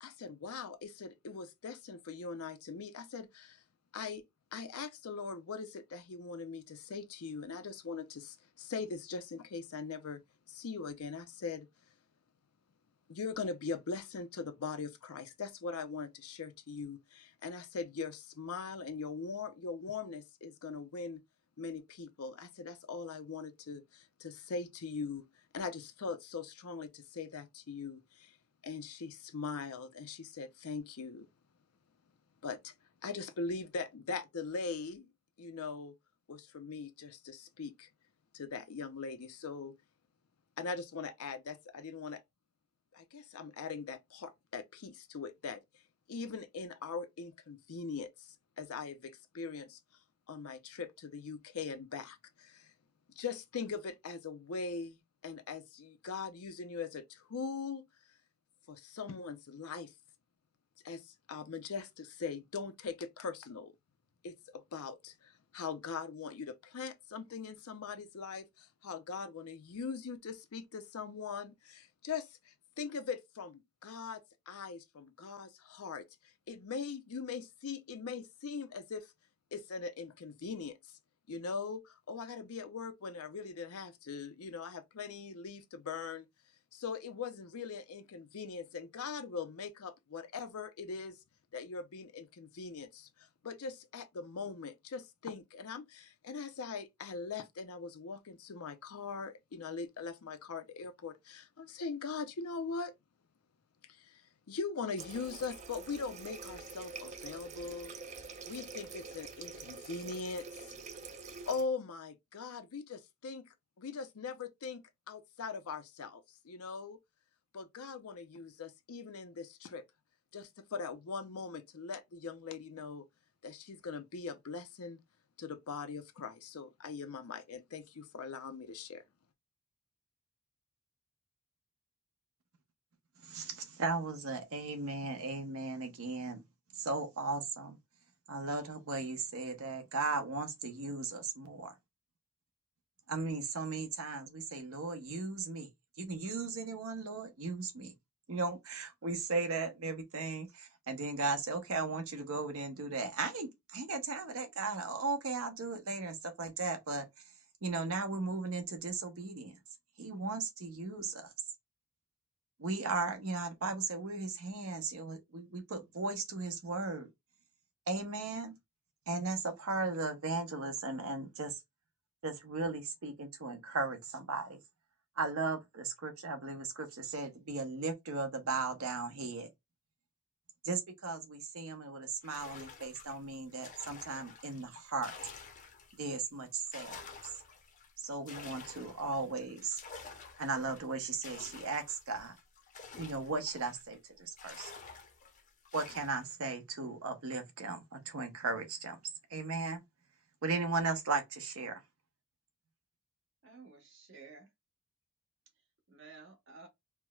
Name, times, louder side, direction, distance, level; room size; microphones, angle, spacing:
voice 1, 0.0-3.6 3.9-4.2 4.5-10.2 10.5-11.7 13.1-21.2 21.6-25.3 25.5-28.4 28.6-31.3 32.4-32.7 33.0-35.1 35.4-35.9 36.3-37.9 38.3-39.8 40.6-42.2 42.9-45.6 46.1-49.8 50.3-52.7 53.2-57.9 58.7-59.9 60.8-63.7 64.2-79.1 79.5-81.0 81.3-86.3 86.7-91.2 91.5-102.9 103.8-107.9 108.4-110.7 111.5-117.0 117.5-119.9 120.3-123.0 123.4-125.0 125.4-129.0, left 5 dB, 90° left, 0.5 m, -41 dB
Water tap faucet, 105.0-111.7, right 4 dB, 30° right, 0.4 m, -46 dB
voice 2, 133.2-136.4 136.8-137.8 138.3-141.7 143.1-145.7 146.0-147.9 148.3-157.1 157.6-159.6 160.0-161.3 162.6-167.1 167.9-168.5 169.1-171.5 172.2-174.6 175.2-179.5 180.6-185.1 186.0-187.0 188.0-189.8 190.4-192.4 193.0-194.7 195.7-199.0 199.3-199.8 200.4-201.8, right 3 dB, 80° right, 0.8 m, -36 dB
sound 1, 182.2-186.1 186.5-194.0 194.4-196.3, left 5 dB, 35° left, 0.5 m, -50 dB
voice 3, 203.4-204.5 205.9-206.7, right 4 dB, 60° right, 1.1 m, -53 dB
4.5 x 2.1 x 2.2 m
head